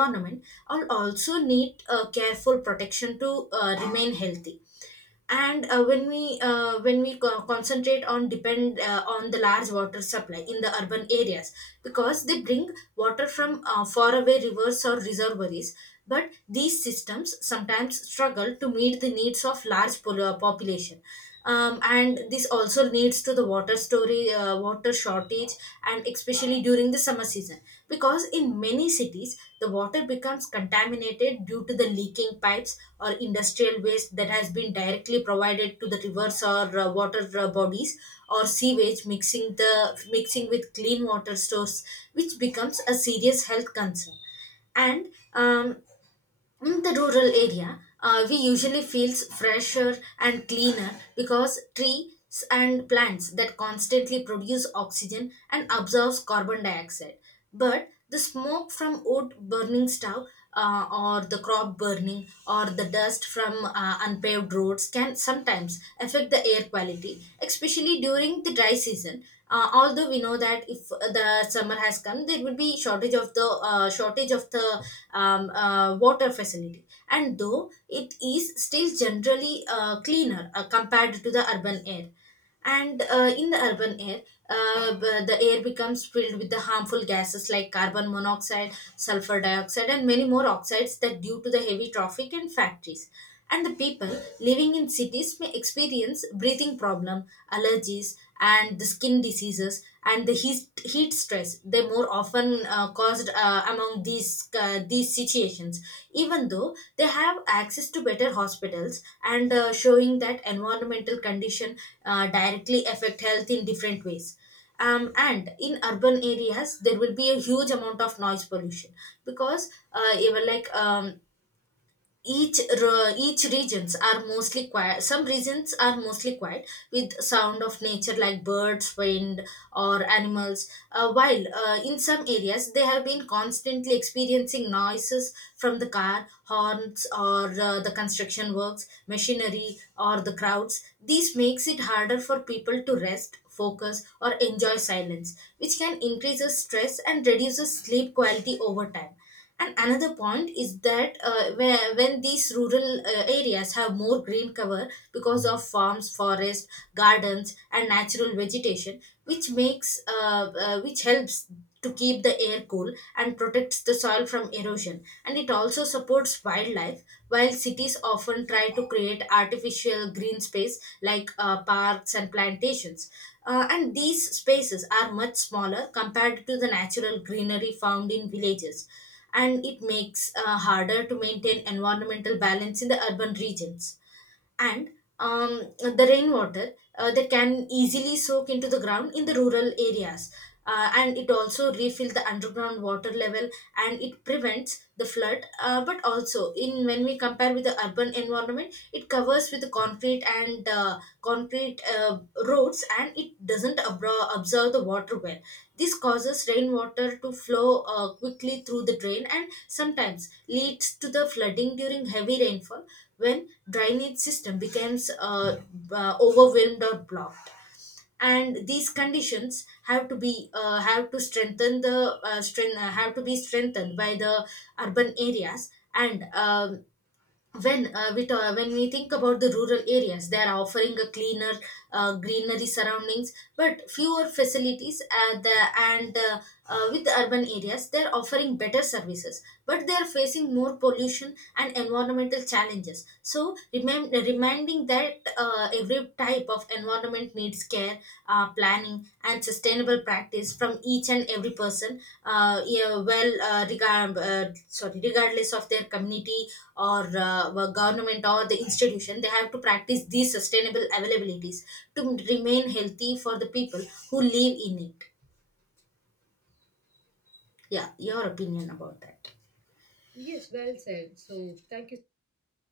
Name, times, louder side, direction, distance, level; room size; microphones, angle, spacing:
voice 1, 0.0-5.0 5.3-32.7 33.0-45.8 46.6-57.1 57.5-60.3 60.5-69.2 69.5-76.8 77.1-82.1 82.6-84.2 84.5-97.2 97.5-98.1 98.4-119.7 119.9-121.1 122.2-143.3 143.6-159.0 159.3-167.0 167.3-184.2 184.6-184.9 185.2-225.7 225.9-226.8 227.5-264.9 267.7-269.1, left 1 dB, 10° left, 0.7 m, -26 dB
voice 2, 270.1-272.0, right 3 dB, 40° right, 0.9 m, -38 dB
6.0 x 2.5 x 2.9 m
head